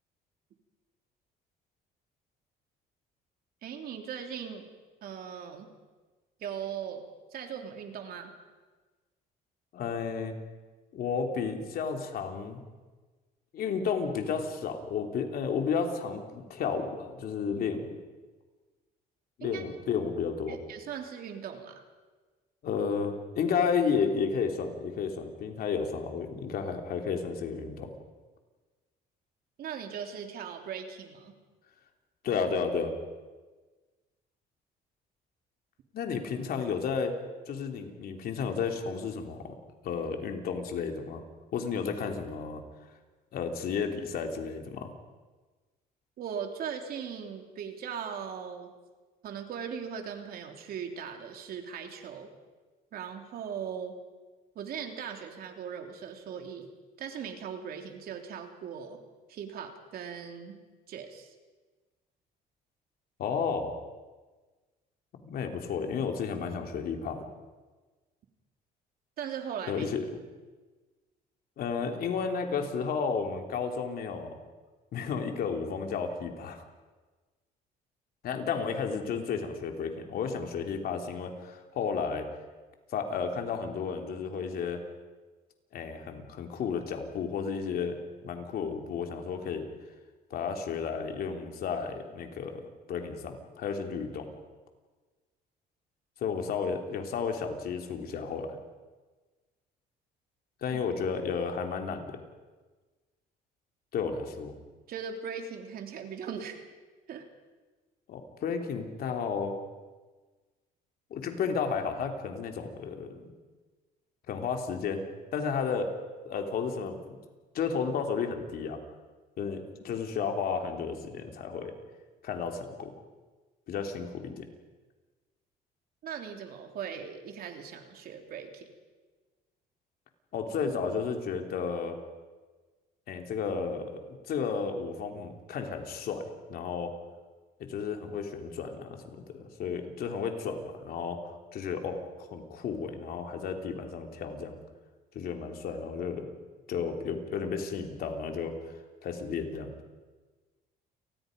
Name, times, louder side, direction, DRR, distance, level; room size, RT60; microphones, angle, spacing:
voice 1, 3.6-4.6 5.0-5.7 6.4-7.0 7.3-8.3 19.4-19.6 20.5-21.8 29.6-31.3 46.2-48.7 49.2-52.3 52.9-53.9 54.5-56.7 57.0-59.0 59.3-60.6 60.9-61.3 69.2-69.9 100.7-100.8 104.9-106.6 107.1-107.3 126.0-128.7, right 7 dB, 65° right, 4 dB, 3.2 m, -39 dB
voice 2, 9.7-10.4 10.9-12.6 13.5-18.0 19.4-20.6 22.6-27.9 32.2-32.9 35.9-37.1 37.5-39.5 39.8-41.2 41.5-42.6 43.3-44.9 63.2-63.7 65.2-67.2 69.7-70.0 71.6-74.4 74.9-76.6 78.2-82.3 82.9-84.8 85.7-89.7 90.3-92.6 92.9-94.3 96.2-98.6 100.6-102.2 103.9-104.5 108.1-109.6 111.1-113.3 114.3-115.0 115.3-115.9 116.2-117.2 117.5-118.8 119.4-121.7 122.2-122.9 123.7-124.5 130.3-132.0 133.1-136.9 137.6-141.2 141.5-144.6 145.1-146.3 146.7-148.7 149.0-149.7, left 6 dB, 60° left, 4 dB, 3.2 m, -32 dB
29.0 x 20.5 x 5.3 m, 1.3 s
cardioid pair, 110°, 17 cm